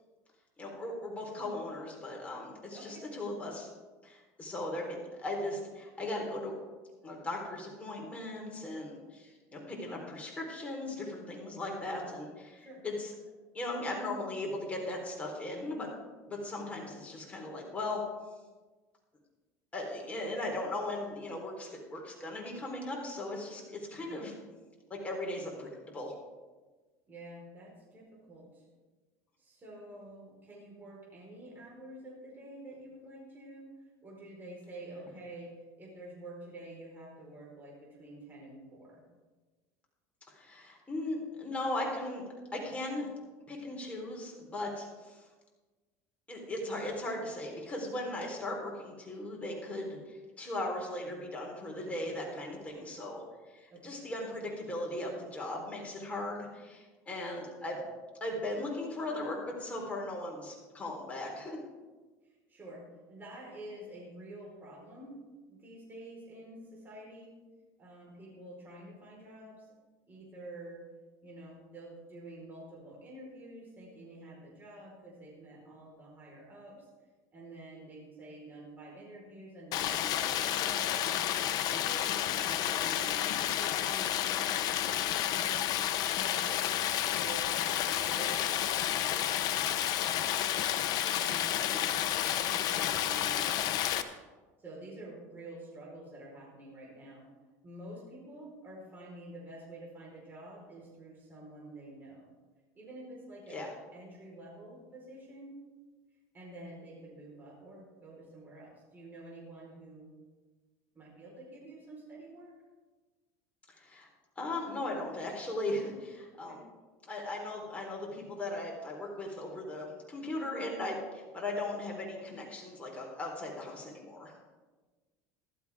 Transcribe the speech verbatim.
You know, we're we're both co-owners, but, um, it's just the Okay. two of us. So there can I just I gotta go to, uh, doctor's appointments and, you know, picking up prescriptions, different things like that, and Sure. it's you know, I'm I'm normally able to get that stuff in, but but sometimes it's just kinda like, well, uh, a and I don't know when, you know, work's g work's gonna be coming up, so it's just it's kind of like every day's unpredictable. Yeah, that's difficult. So, can you work any hours of the day that you would like to? Or do they say, okay, if there's work today, you have to work like between ten and four? N no, I can I can pick and choose, but it it's hard it's hard to say because when I start working too, they could two hours later be done for the day, that kinda thing, so just Okay. the unpredictability of the job makes it hard, and I've I've been looking for other work, but so far no one's calling back. Sure. That is a real problem these days in society. Um, people trying to find jobs, either, you know, they're doing multiple interviews thinking they have the job because they've met all of the higher ups. And then they could say done five interviews and then find out they don't have the job and they're looking for something completely unrelated and not able to live uh, financially independently. So these are real struggles that are happening right now. Most people are finding the best way to find a job is through someone they know. Even if it's like Yeah. a entry level position, and then they could move up or go to somewhere else. Do you know anyone who might be able to give you some steady work? Um, no, I don't actually. Um, Okay. I I know I know the people that I I work with over the computer, and I but I don't have any connections, like, out outside the house anymore.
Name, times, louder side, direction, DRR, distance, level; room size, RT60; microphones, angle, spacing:
voice 1, 0.6-3.7 4.0-6.5 7.0-13.1 13.5-15.9 16.3-18.0 19.7-24.3 24.9-26.1 40.3-42.2 42.5-43.1 43.5-45.2 46.3-50.0 50.4-53.2 53.5-57.8 58.2-61.6 103.5-103.7 113.8-114.1 114.4-116.6 117.1-124.3, left 1 dB, 15° left, -2 dB, 4.1 m, -38 dB
voice 2, 2.7-3.1 12.6-12.8 24.0-24.4 27.1-28.6 29.4-33.7 34.0-39.0 53.7-54.0 62.5-65.2 65.5-67.4 67.8-69.7 70.1-70.8 71.2-76.8 77.3-81.2 81.7-85.8 86.2-90.4 91.2-93.9 94.6-97.3 97.6-102.3 102.7-103.6 103.9-105.6 106.3-110.1 110.9-112.5 116.3-116.7, right 1 dB, 25° right, -3 dB, 4.6 m, -49 dB
Stream, 79.7-94.0, left 11 dB, 55° left, 0.8 m, -30 dB
15.0 x 12.5 x 3.6 m, 1.3 s
supercardioid pair, 105°, 8 cm